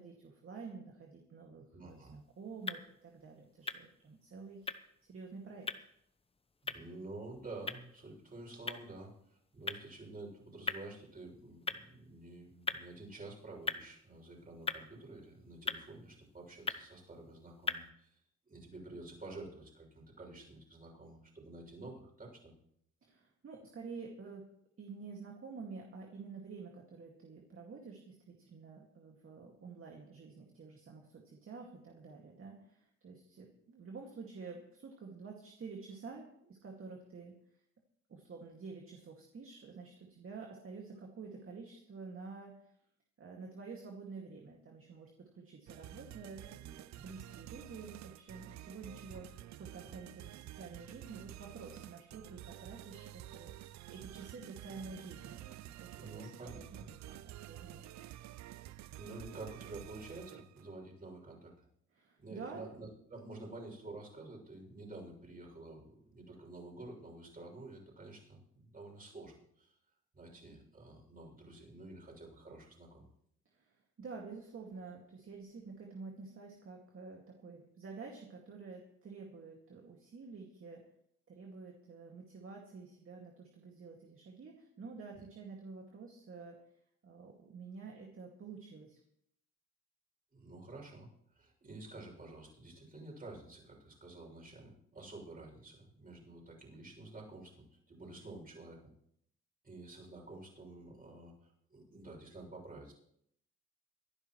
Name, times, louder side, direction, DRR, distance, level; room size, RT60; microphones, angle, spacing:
voice 1, 0.0-4.7 5.0-5.7 23.0-24.5 24.8-37.4 38.1-42.7 43.2-49.3 49.6-57.8 61.9-62.7 63.4-63.5 70.5-70.6 73.5-80.9 81.3-86.6 87.0-89.0, right 4 dB, 45° right, 0 dB, 2.2 m, -49 dB
voice 2, 1.7-2.2 6.6-18.1 18.4-22.5 49.1-49.2 49.8-50.0 56.0-57.1 59.0-61.7 62.2-69.7 70.1-73.1 90.3-91.1 91.3-98.9 99.6-102.9, right 2 dB, 30° right, -1 dB, 6.8 m, -50 dB
sound 1, 1.9-17.9, left 4 dB, 20° left, 0.9 m, -44 dB
sound 2, 45.7-60.7, right 14 dB, 65° right, 0.5 m, -50 dB
24.0 x 11.0 x 3.2 m, 0.71 s
cardioid pair, 90°, 30 cm